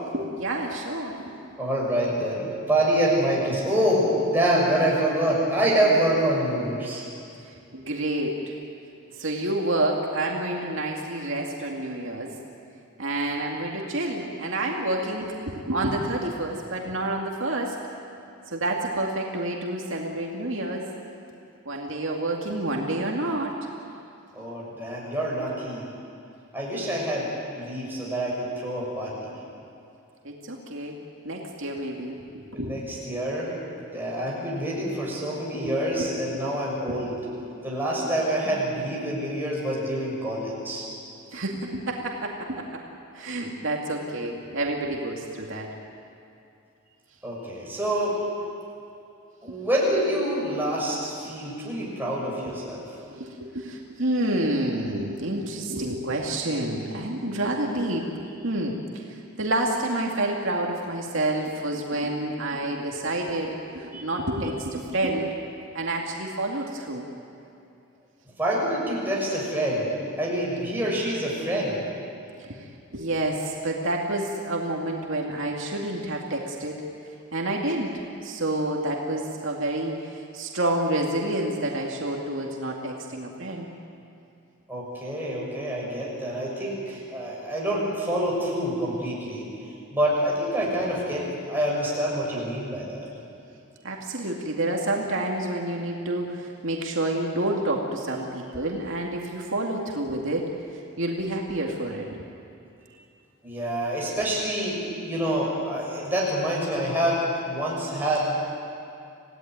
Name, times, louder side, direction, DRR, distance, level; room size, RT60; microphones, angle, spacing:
voice 1, 0.1-1.3 7.7-8.5 9.1-12.4 13.0-17.8 18.5-20.9 21.6-23.5 30.2-31.0 31.2-32.8 36.0-36.1 36.9-37.0 37.2-37.4 41.3-42.8 43.1-45.7 52.4-52.5 53.1-65.3 65.7-67.0 72.4-76.8 77.3-77.9 78.2-83.7 93.8-102.2, right 1 dB, 65° right, -1 dB, 2.4 m, -29 dB
voice 2, 1.6-7.0 24.3-25.8 26.5-27.3 27.5-29.3 32.5-33.5 33.9-37.2 37.6-40.8 47.2-48.2 49.4-52.8 63.9-64.0 68.4-71.8 84.7-89.5 89.9-93.1 103.4-108.2, right 1 dB, 10° right, -4 dB, 6.7 m, -26 dB
27.5 x 17.5 x 9.5 m, 2.6 s
head